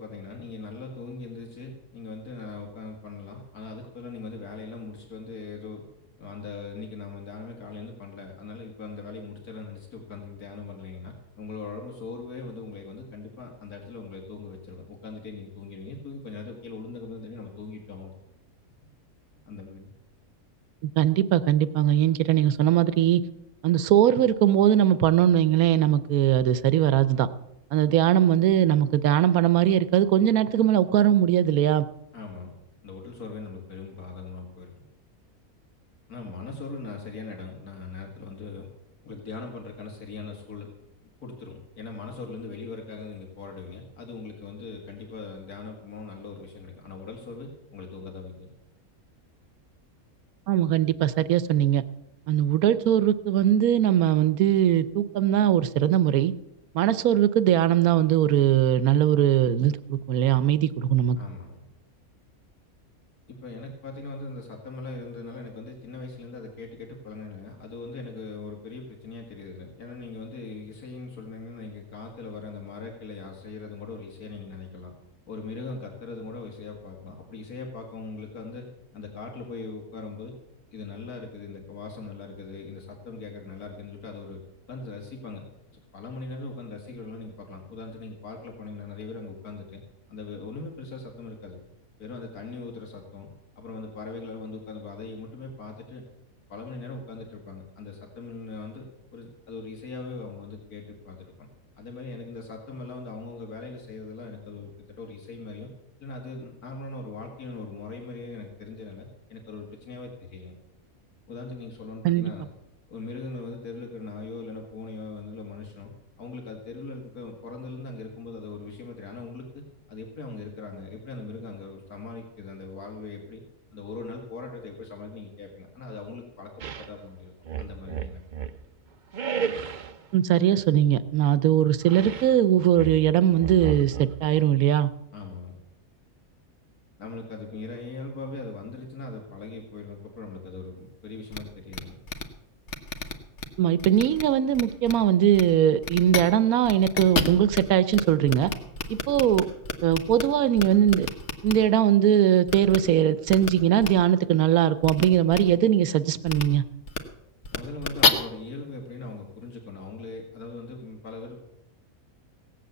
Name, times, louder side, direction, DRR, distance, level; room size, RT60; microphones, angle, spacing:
voice 1, 0.0-5.9 6.2-18.1 19.5-19.9 32.1-32.5 32.8-34.9 36.1-38.7 39.0-40.7 41.2-48.5 61.2-61.6 63.3-74.9 75.3-80.3 80.7-84.4 84.7-85.4 85.7-89.8 90.1-91.6 92.0-93.3 93.6-96.0 96.5-101.3 101.8-105.7 106.0-110.5 111.3-112.5 112.9-115.9 116.2-119.6 119.9-123.4 123.7-127.3 127.6-128.2 135.1-135.6 137.0-142.0 157.5-161.4, left 4 dB, 90° left, 0 dB, 2.5 m, -40 dB
voice 2, 20.8-23.2 23.6-27.3 27.7-31.9 50.5-51.8 52.3-56.3 56.7-61.2 112.0-112.3 130.1-134.9 143.6-148.5 148.9-149.5 149.8-151.1 151.4-156.6, right 11 dB, 80° right, 15 dB, 1.2 m, -21 dB
sound 1, 126.6-126.9 127.4-128.6 129.1-130.0 131.8-132.4 132.8-134.3, right 7 dB, 50° right, 0.5 m, -33 dB
sound 2, 141.3-141.4 141.7-141.8 142.1-142.2 142.7-143.4 143.8-144.2 144.5-144.9 145.3-145.4 145.8-146.2 146.6-147.6 147.9-148.0 148.3-150.2 150.6-151.5 152.5-152.8 153.3-153.5 153.8-153.9 154.8-155.0 155.3-155.4 156.3-156.4 156.9-157.0 157.4-158.1, left 4 dB, 55° left, 1.3 m, -27 dB
17.0 x 7.7 x 8.1 m, 0.87 s
omnidirectional pair, 1.5 m